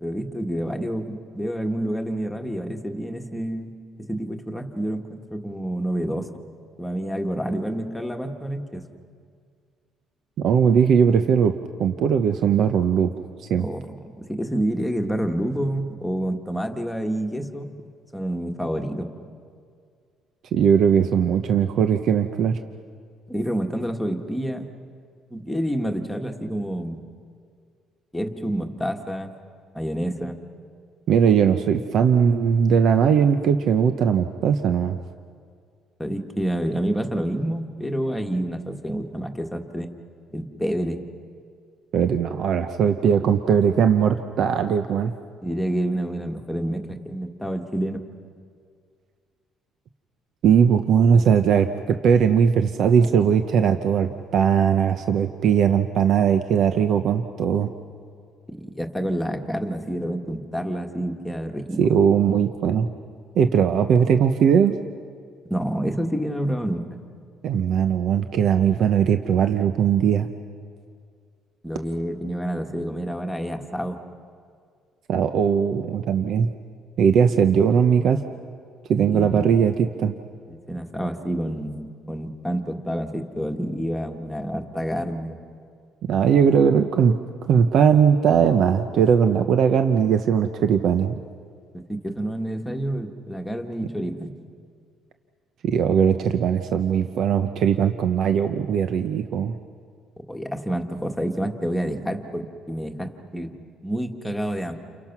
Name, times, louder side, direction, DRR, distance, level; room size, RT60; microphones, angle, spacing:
voice 1, 0.0-3.7 4.1-6.3 6.8-8.8 13.6-17.7 18.1-19.1 23.3-24.6 25.3-27.0 28.1-29.3 29.7-30.3 36.0-39.9 40.3-41.0 45.4-48.0 58.5-61.8 65.5-66.8 71.6-74.0 79.1-79.6 80.5-85.4 91.9-94.3 100.3-103.5 103.8-104.7, right 1 dB, 5° left, 3 dB, 1.7 m, -28 dB
voice 2, 10.4-11.5 11.8-13.1 13.5-13.7 20.5-22.6 31.1-35.0 41.9-45.1 50.4-57.7 61.8-62.9 63.4-64.8 67.4-70.3 75.1-76.5 77.0-78.2 78.9-80.2 86.1-87.2 87.5-91.2 95.6-99.6, right 7 dB, 60° right, 8 dB, 0.9 m, -19 dB
29.5 x 29.5 x 6.0 m, 2.1 s
cardioid pair, 120°, 0 cm